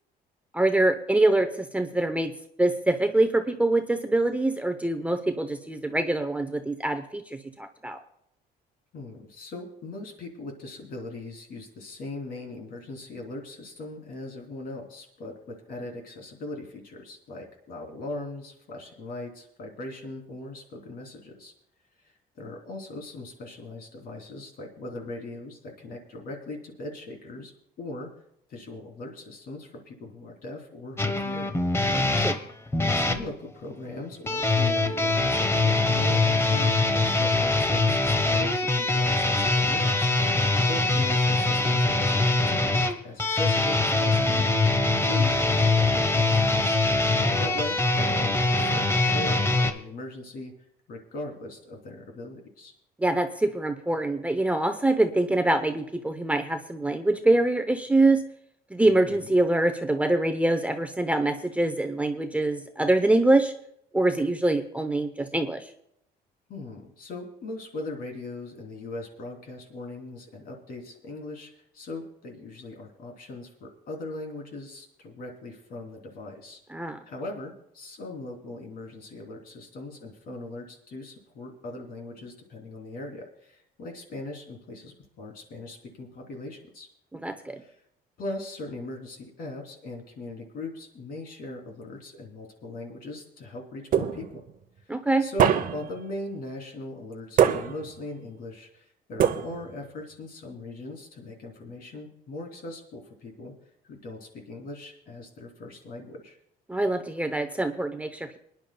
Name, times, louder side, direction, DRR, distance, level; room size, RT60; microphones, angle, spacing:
voice 1, 0.5-2.3 2.6-8.0 31.9-32.4 53.0-58.2 58.7-63.5 63.9-65.7 76.7-77.0 87.1-87.6 94.9-95.3 106.7-108.4, right 2 dB, 10° right, 7 dB, 0.8 m, -24 dB
voice 2, 8.9-21.5 22.0-27.5 27.8-28.1 28.5-31.5 32.9-44.5 45.0-46.8 47.4-50.5 50.9-52.7 59.0-59.2 66.5-86.9 87.6-87.7 88.2-94.3 94.8-94.9 95.2-103.5 103.9-106.4, left 2 dB, 60° left, 1 dB, 3.3 m, -39 dB
sound 1, 31.0-33.2 34.3-49.7, left 2 dB, 15° left, 1.0 m, -23 dB
sound 2, 93.9-94.5 95.4-96.0 97.4-98.0 99.2-99.8, right 9 dB, 55° right, 0.9 m, -23 dB
27.5 x 10.5 x 2.3 m, 0.74 s
cardioid pair, 110°, 17 cm